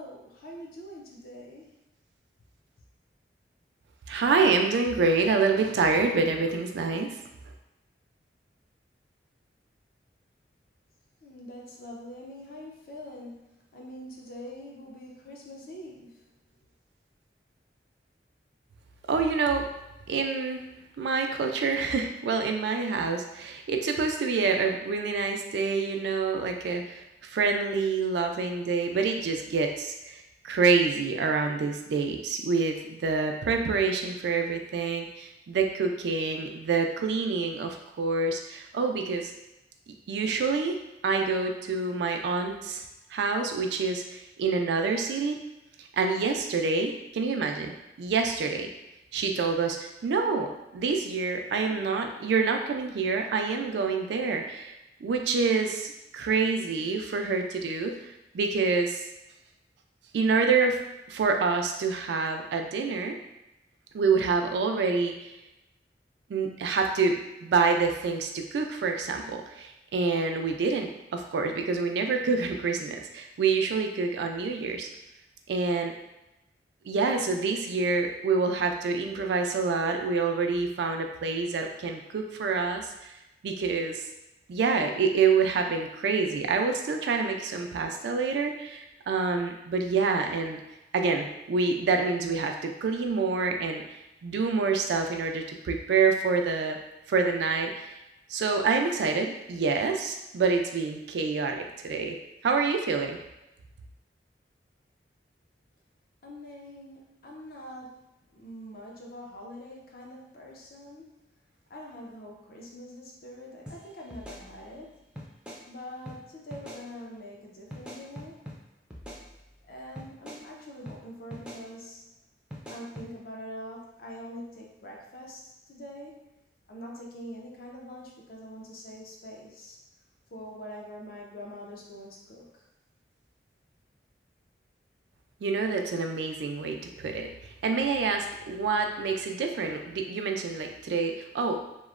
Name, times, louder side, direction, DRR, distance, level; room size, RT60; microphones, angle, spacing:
voice 1, 0.0-1.7 11.2-16.2 106.2-107.9 108.3-111.1 111.7-115.0 115.7-118.4 119.7-122.0 122.7-126.3 126.7-129.8 130.3-132.5, equal, 55° left, -2 dB, 0.5 m, -44 dB
voice 2, 4.1-7.2 19.1-19.6 20.1-20.6 21.0-39.3 40.1-40.8 41.0-42.8 43.1-45.4 45.8-48.7 49.1-54.7 55.0-57.9 58.3-59.0 60.1-60.8 61.1-63.2 63.9-65.3 66.3-67.1 67.4-74.9 75.5-75.9 76.8-83.1 83.4-84.0 84.5-90.6 90.9-93.8 94.2-96.8 97.1-98.0 98.3-102.2 102.4-103.2 135.4-137.3 137.6-141.6, right 4 dB, 75° right, 4 dB, 0.3 m, -27 dB
sound 1, 113.7-113.8 114.1-114.9 115.2-115.6 116.1-116.2 116.5-116.8 117.7-118.6 118.9-119.6 120.0-120.4 120.9-121.0 121.3-121.6 122.5-123.1, equal, 5° right, 0.4 m, -43 dB
2.9 x 2.1 x 2.4 m, 0.93 s
head